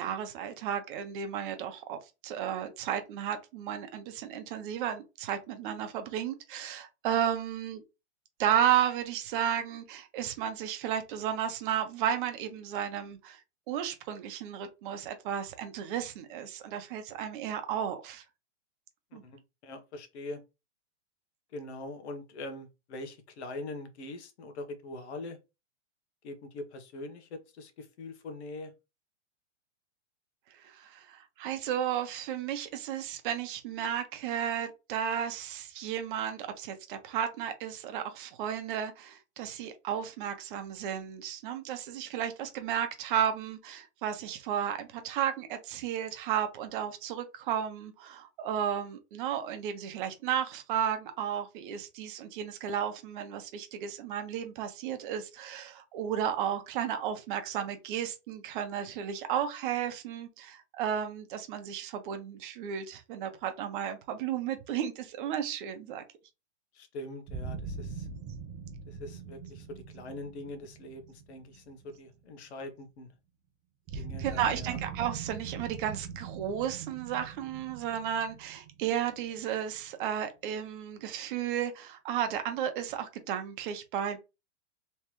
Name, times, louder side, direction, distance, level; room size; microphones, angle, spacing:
voice 1, 0.0-7.8 8.4-13.4 13.7-18.2 19.1-19.2 30.5-66.0 73.9-84.2, right 9 dB, 45° right, 0.9 m, -33 dB
voice 2, 19.1-20.4 21.5-25.4 26.2-28.7 66.7-68.1 68.9-69.7 69.9-73.1 74.0-74.8, left 2 dB, 65° left, 1.1 m, -43 dB
sound 1, 67.3-72.2 73.9-79.5, right 5 dB, 20° right, 0.4 m, -42 dB
3.4 x 3.1 x 3.0 m
hypercardioid pair, 135°, 36 cm